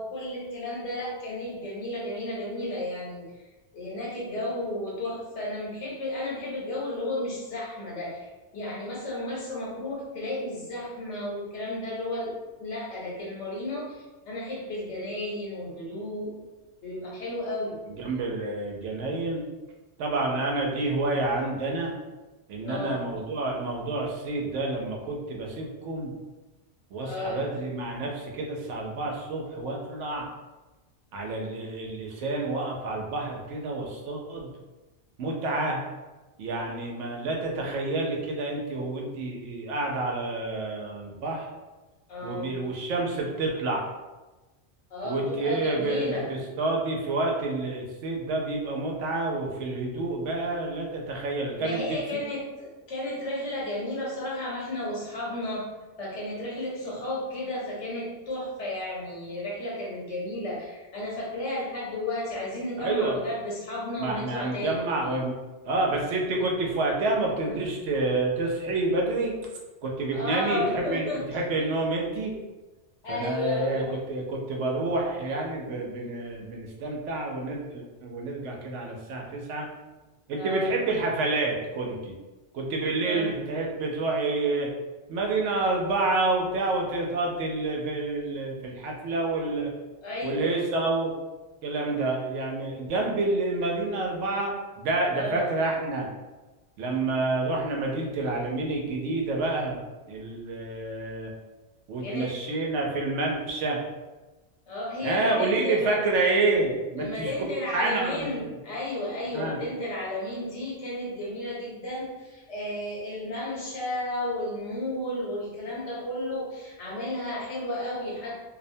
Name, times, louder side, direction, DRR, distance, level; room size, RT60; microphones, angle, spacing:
voice 1, 0.0-3.3 3.7-8.2 8.5-12.3 12.6-16.3 16.8-17.8 22.6-23.0 27.0-27.4 42.1-42.5 44.9-46.3 51.5-55.7 56.0-64.9 70.1-71.2 73.0-73.9 80.3-80.7 83.0-83.3 90.0-90.6 95.1-95.5 102.0-102.3 104.7-106.0 107.0-118.4, left 1 dB, 75° left, -5 dB, 1.1 m, -33 dB
voice 2, 17.9-19.4 20.0-21.9 22.5-26.1 26.9-30.3 31.1-34.5 35.2-35.8 36.4-41.5 42.2-43.8 45.0-52.2 62.8-63.2 64.0-65.4 65.7-69.4 69.8-72.3 73.1-79.7 80.3-82.1 82.5-84.7 85.1-89.7 90.2-91.1 91.6-96.1 96.8-99.8 100.1-101.3 101.9-103.8 105.0-107.3 107.7-108.5 109.3-109.6, right 2 dB, 85° right, -1 dB, 0.9 m, -28 dB
2.5 x 2.1 x 2.6 m, 1.2 s
omnidirectional pair, 1.2 m